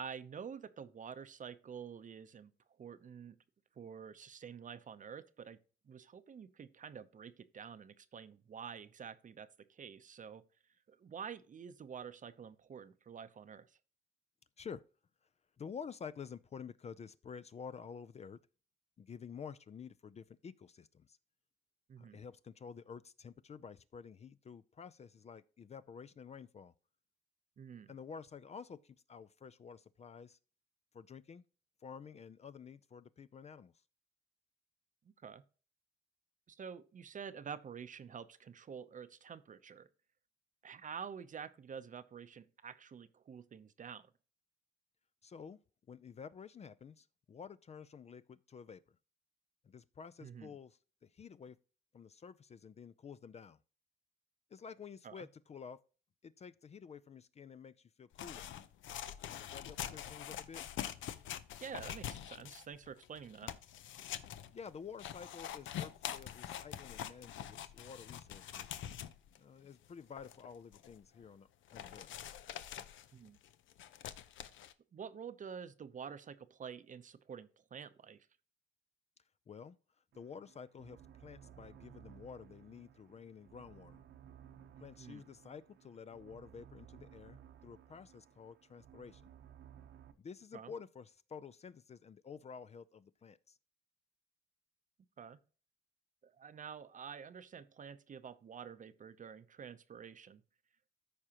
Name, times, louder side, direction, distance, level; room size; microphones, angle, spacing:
voice 1, 0.0-2.5 2.8-3.3 3.8-5.6 5.8-10.4 10.9-13.8 21.9-22.2 27.6-27.9 35.2-35.4 36.5-39.9 40.6-44.1 50.2-50.6 55.0-55.3 61.6-63.5 73.1-73.4 74.9-78.3 85.0-85.2 90.5-90.7 95.2-95.4 96.2-100.4, right 7 dB, 40° right, 0.7 m, -48 dB
voice 2, 15.6-18.4 19.0-21.2 22.0-26.7 27.9-30.4 30.9-31.4 31.8-33.7 45.2-45.6 45.9-48.8 49.6-51.6 51.9-53.6 54.5-55.8 56.2-58.5 59.4-60.6 64.5-68.8 69.4-72.1 79.5-79.8 80.1-84.0 84.8-89.3 90.2-93.6, left 6 dB, 35° left, 0.4 m, -50 dB
sound 1, 58.1-69.4 69.8-69.9 70.2-71.0 71.2-71.3 71.7-74.7, left 10 dB, 75° left, 0.6 m, -45 dB
sound 2, 80.1-90.1, right 9 dB, 60° right, 0.9 m, -58 dB
13.5 x 4.9 x 2.9 m
cardioid pair, 90°, 20 cm